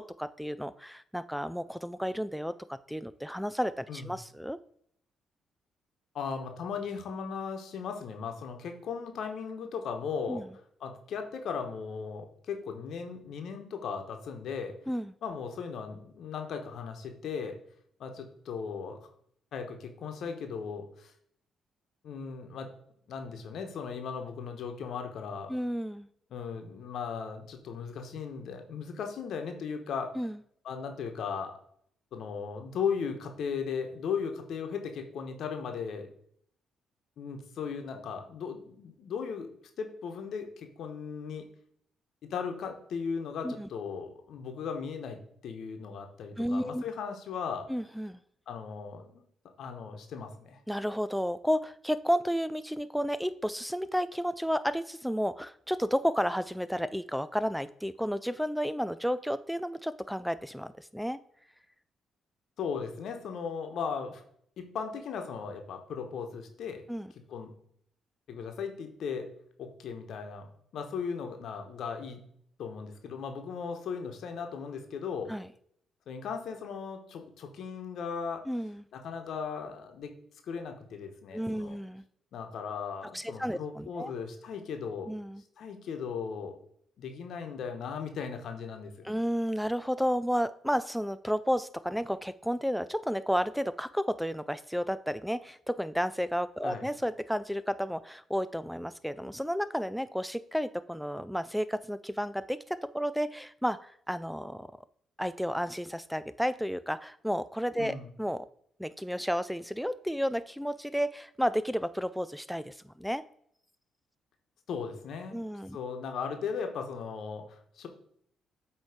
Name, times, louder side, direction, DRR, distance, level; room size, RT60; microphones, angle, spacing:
voice 1, 0.0-4.6 10.3-10.4 14.9-15.1 25.5-26.1 30.2-30.4 43.4-43.7 46.4-46.8 47.7-48.2 50.7-61.2 66.9-67.1 75.3-75.5 78.5-78.8 81.3-82.0 83.1-84.1 85.1-85.4 89.0-104.7 105.2-108.5 108.8-113.2 115.3-115.8, equal, ahead, 12 dB, 0.3 m, -32 dB
voice 2, 6.1-10.4 10.8-14.7 15.2-17.5 18.0-19.1 19.5-21.1 22.0-22.7 23.1-25.6 26.3-30.1 30.6-31.5 32.1-36.1 37.2-39.5 39.8-41.4 42.3-47.7 48.5-49.2 49.6-50.6 62.6-64.2 64.6-66.9 67.3-67.5 68.3-69.3 69.6-70.5 70.7-72.2 72.6-75.3 76.1-78.4 78.9-80.1 80.5-81.8 82.3-85.1 85.6-86.6 87.0-89.2 96.6-96.8 107.8-108.1 114.7-115.4 115.7-117.9, left 6 dB, 70° left, 5 dB, 1.1 m, -37 dB
8.0 x 3.1 x 4.9 m, 0.66 s
hypercardioid pair, 50°, 0 cm